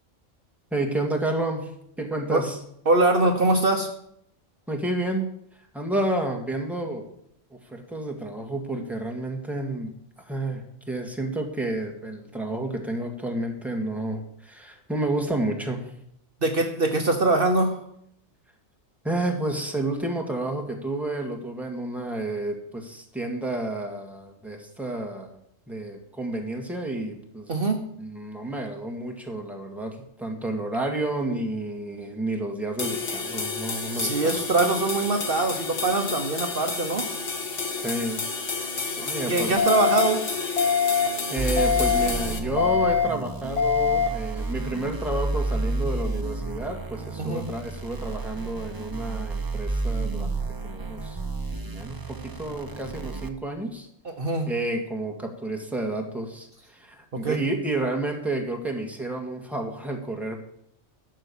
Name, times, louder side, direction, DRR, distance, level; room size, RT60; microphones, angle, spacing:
voice 1, 0.7-1.7 2.0-2.6 4.7-5.3 5.7-7.1 7.5-9.9 10.2-15.9 19.0-25.4 25.7-27.7 28.0-34.4 37.8-38.2 39.0-39.6 41.3-50.3 50.6-51.2 51.6-53.9 54.5-60.4, right 2 dB, ahead, 2 dB, 1.9 m, -30 dB
voice 2, 2.9-3.9 16.4-17.8 27.5-27.8 33.9-37.1 39.3-40.2 47.2-47.5 54.0-54.5 57.1-57.4, right 2 dB, 50° right, 5 dB, 1.2 m, -23 dB
sound 1, 32.8-42.4, left 4 dB, 75° left, 1.9 m, -31 dB
sound 2, 39.6-40.1 40.6-41.1 41.6-42.1 42.6-43.1 43.6-44.1, left 7 dB, 55° left, 2.7 m, -22 dB
sound 3, 41.4-53.3, right 2 dB, 25° right, 0.6 m, -31 dB
12.5 x 7.1 x 7.1 m, 0.72 s
omnidirectional pair, 1.2 m